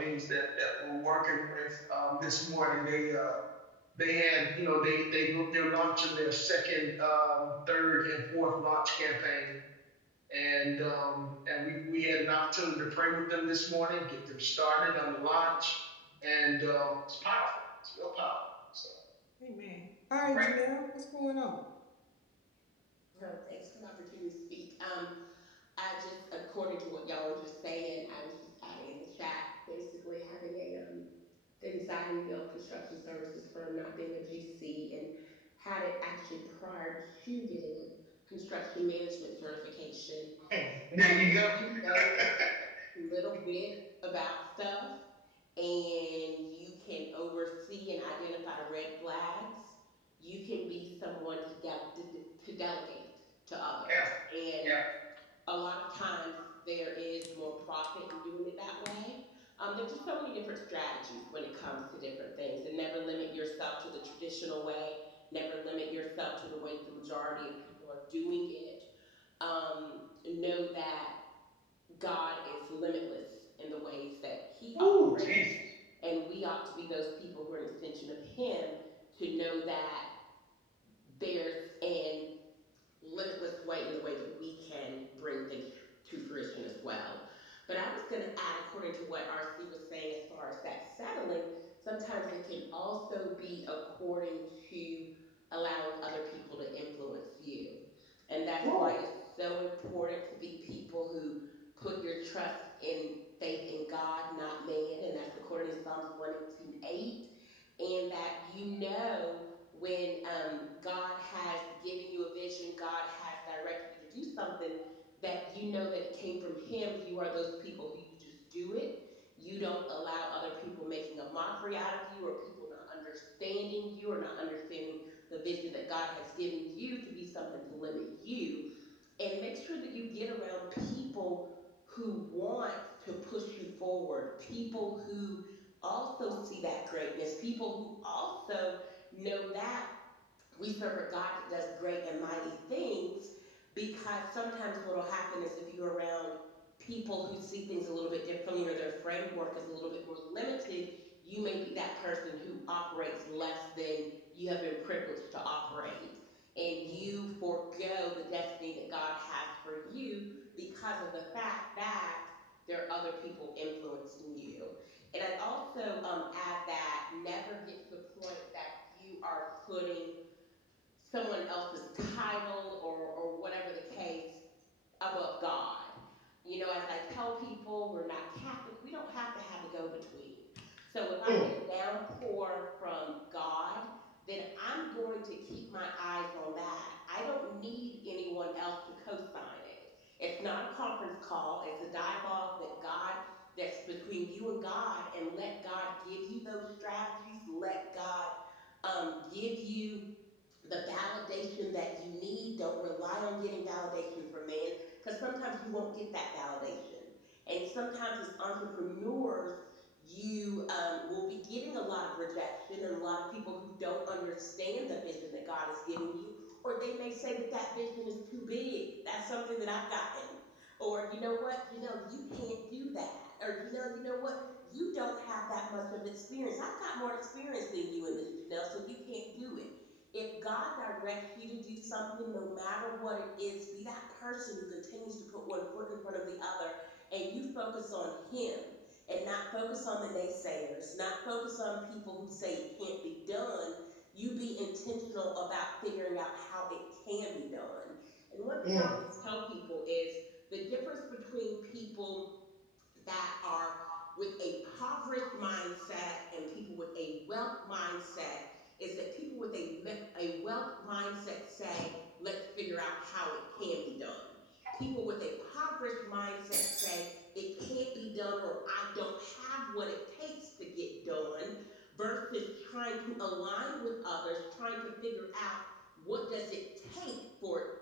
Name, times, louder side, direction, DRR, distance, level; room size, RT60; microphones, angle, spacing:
voice 1, 0.0-3.4 4.0-9.6 10.3-15.7 16.2-17.5 18.0-18.4 18.7-18.8 20.3-20.5 40.5-41.5 41.9-42.2 42.8-42.9 53.9-54.0 54.6-54.8 74.8-75.5 98.6-98.9 181.3-181.4 248.6-248.9 253.9-254.0, right 1 dB, 55° right, -3 dB, 0.7 m, -31 dB
voice 2, 19.4-21.6 180.6-180.7 261.7-261.8, left 3 dB, 55° left, 4 dB, 0.4 m, -36 dB
voice 3, 23.1-31.0 31.6-37.9 38.3-40.3 41.0-42.3 42.9-43.7 44.0-44.9 45.6-49.5 50.2-53.0 53.5-54.7 55.5-56.4 56.7-67.5 67.8-68.7 69.0-71.1 71.9-75.4 76.0-78.8 79.1-80.1 81.0-82.3 83.0-91.5 91.8-95.1 95.5-101.3 101.8-103.1 103.4-113.8 114.1-114.7 115.2-118.9 119.4-128.9 129.2-131.4 131.9-139.9 140.5-146.3 146.8-156.1 156.6-160.2 160.6-162.2 162.7-170.1 171.1-174.4 175.0-175.9 176.4-183.9 184.2-193.2 193.5-200.0 200.6-224.4 224.6-229.7 230.1-238.7 239.1-243.8 244.1-250.1 250.5-252.3 252.9-253.8 254.2-258.4 258.8-261.9 262.2-267.0 267.3-275.6 276.0-277.6, equal, 25° left, -5 dB, 0.7 m, -40 dB
sound 1, 266.5-267.1, right 3 dB, 20° right, 0.5 m, -36 dB
2.7 x 2.5 x 2.9 m, 1.0 s
head